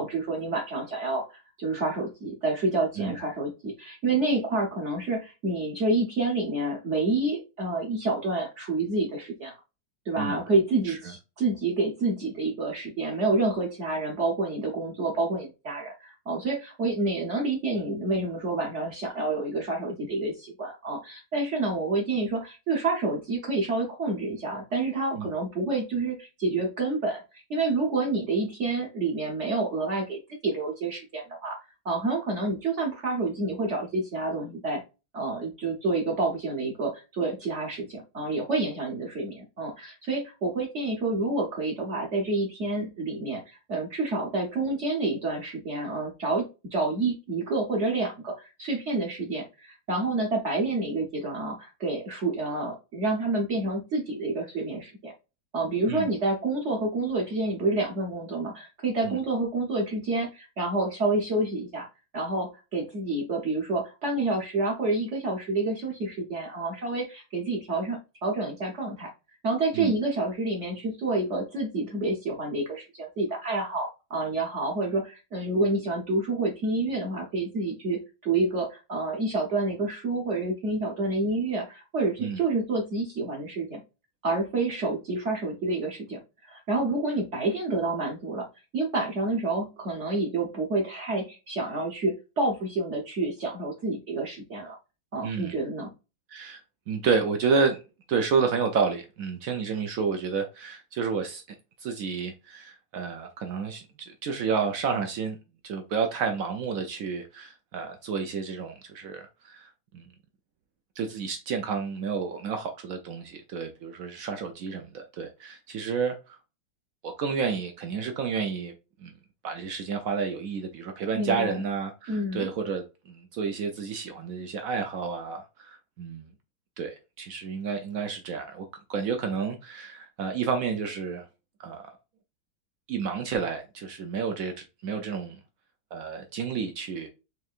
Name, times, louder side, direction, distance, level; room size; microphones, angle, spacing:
voice 1, 0.0-9.6 10.1-31.6 31.8-34.8 35.1-43.4 43.7-46.5 46.7-55.1 55.5-61.9 62.1-69.1 69.4-83.8 84.2-88.5 88.7-94.8 95.1-95.9 121.1-121.6 122.1-122.5, right 2 dB, 50° right, 0.9 m, -28 dB
voice 2, 95.2-95.6 96.3-96.6 96.9-97.8 98.1-105.4 105.6-110.1 111.0-116.4 117.0-118.7 119.0-119.1 119.4-126.3 126.8-131.2 131.6-131.8 132.9-134.5 134.8-135.4 135.9-137.1, right 5 dB, 85° right, 0.7 m, -30 dB
4.5 x 3.2 x 2.4 m
omnidirectional pair, 2.1 m